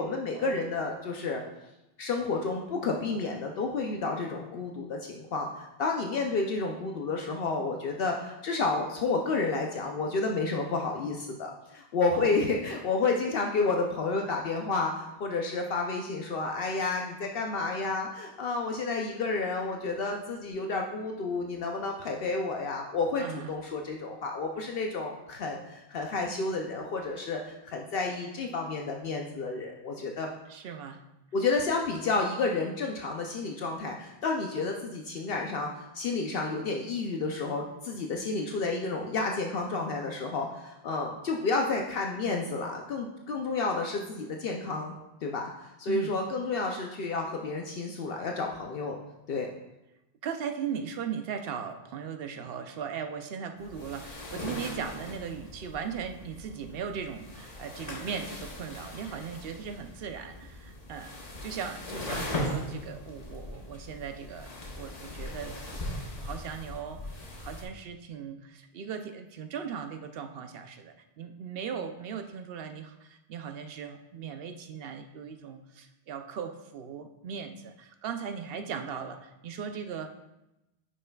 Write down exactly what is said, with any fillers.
我们每个人的就是生活中不可避免的都会遇到这种孤独的情况。当你面对这种孤独的时候，我觉得至少从我个人来讲，我觉得没什么不好意思的。我会我会经常给我的朋友打电话，或者是发微信说，哎呀，你在干嘛呀？啊，我现在一个人，我觉得自己有点儿孤独，你能不能陪陪我呀？我会主动说这种话，我不是那种很很害羞的人，或者是很在意这方面的面子的人。我觉得是吗？我觉得相比较一个人正常的心理状态，当你觉得自己情感上、心理上有点抑郁的时候，自己的心理处在一种亚健康状态的时候，嗯，就不要再看面子了，更更重要的是自己的健康，对吧？所以说，更重要是去要和别人倾诉了，要找朋友，对。刚才听你说你在找朋友的时候说，哎，我现在孤独了。我听你讲的那个语气，完全你自己没有这种呃这种面子的困扰，你好像觉得这很自然。嗯，就像就像说这个，我我我我现在这个，我我觉得好想你哦，好像是挺一个挺挺正常的一个状况下似的。你没有没有听出来你你好像是勉为其难，有一种要克服面子。刚才你还讲到了，你说这个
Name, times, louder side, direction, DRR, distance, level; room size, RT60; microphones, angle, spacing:
voice 1, 0.0-1.4 2.0-30.3 31.3-44.9 45.2-49.0 49.3-49.5, left 3 dB, 70° left, 2 dB, 0.8 m, -31 dB
voice 2, 23.2-23.5 30.0-30.1 30.5-31.0 45.9-46.2 50.2-61.1 61.4-67.1 67.4-80.1, right 7 dB, 70° right, 7 dB, 0.8 m, -38 dB
sound 1, 53.6-67.6, left 1 dB, 40° left, 1.1 m, -39 dB
9.6 x 5.5 x 2.3 m, 0.93 s
omnidirectional pair, 1.1 m